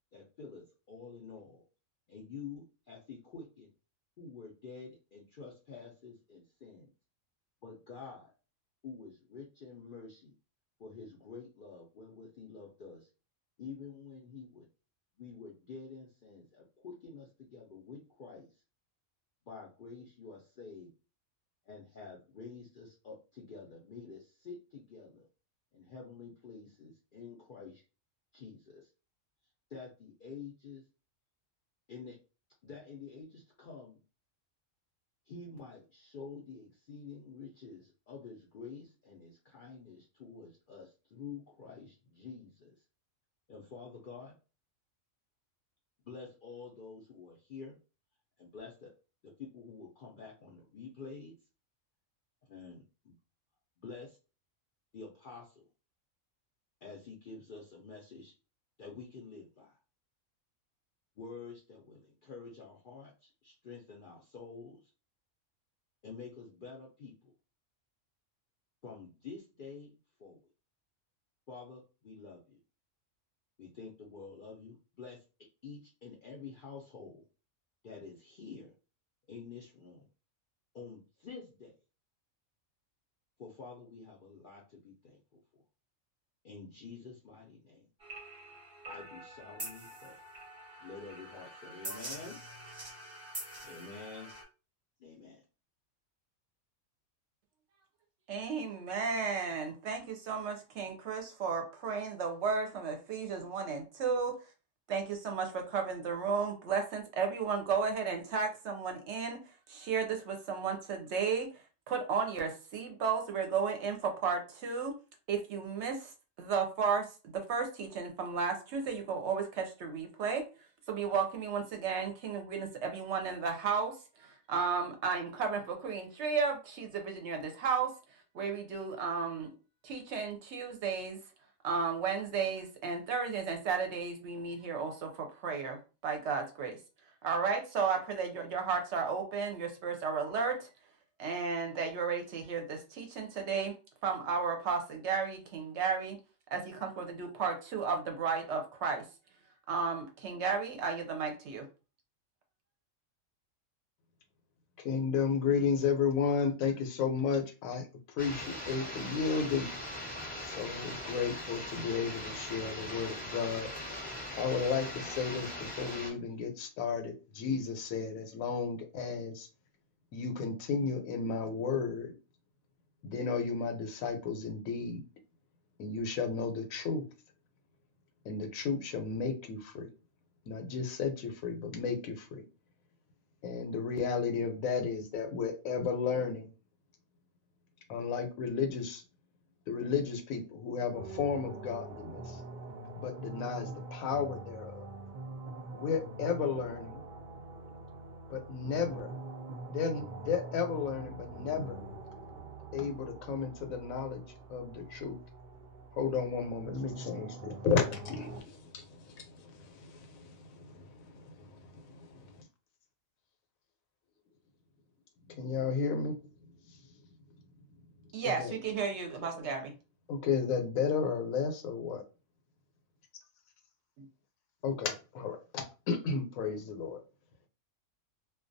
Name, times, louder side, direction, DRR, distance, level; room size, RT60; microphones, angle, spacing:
voice 1, 0.1-1.6 2.1-3.7 4.2-6.9 7.6-8.3 8.8-10.3 10.8-13.1 13.6-14.7 15.2-18.6 19.5-20.9 21.7-25.3 25.7-27.8 28.3-28.9 29.7-30.9 31.9-32.2 32.6-34.0 35.3-42.8 43.5-44.3 46.0-47.8 48.4-48.9 49.4-51.4 52.4-53.1 53.8-54.2 54.9-55.7 56.8-58.4 58.8-59.8 61.2-64.9 66.0-67.3 68.8-69.9 70.2-70.5 71.5-72.6 73.6-75.2 75.6-77.2 77.8-78.7 79.3-80.1 80.7-81.7 83.4-85.4 86.4-87.9 88.9-90.2 90.8-92.4 93.6-94.3 95.0-95.4 219.2-219.7, left 5 dB, 65° left, -2 dB, 0.5 m, -48 dB
sound 1, 88.0-94.4, right 1 dB, 25° right, 0.8 m, -45 dB
voice 2, 98.3-104.3 104.9-114.9 115.3-129.5 129.8-131.2 131.6-136.8 137.2-140.7 141.2-143.7 144.0-146.2 146.5-149.1 149.7-151.7 218.1-219.7 224.0-224.1, right 5 dB, 65° right, 4 dB, 0.8 m, -34 dB
voice 3, 154.8-159.7 160.4-163.7 164.4-169.5 170.1-172.1 173.0-175.0 175.8-177.0 178.2-179.9 180.5-182.4 183.4-186.5 187.9-189.0 189.7-192.4 193.0-194.8 195.7-197.0 198.3-199.1 199.7-201.8 202.7-204.2 204.5-205.2 205.9-212.4 215.3-216.1 216.7-216.8 218.2-218.5 220.1-222.0 224.6-227.0, left 6 dB, 85° left, 5 dB, 1.0 m, -33 dB
sound 2, 158.2-166.1, left 1 dB, 10° left, 0.6 m, -41 dB
sound 3, 190.9-208.4, right 2 dB, 85° right, 0.4 m, -45 dB
2.3 x 2.2 x 2.5 m, 0.33 s
omnidirectional pair, 1.4 m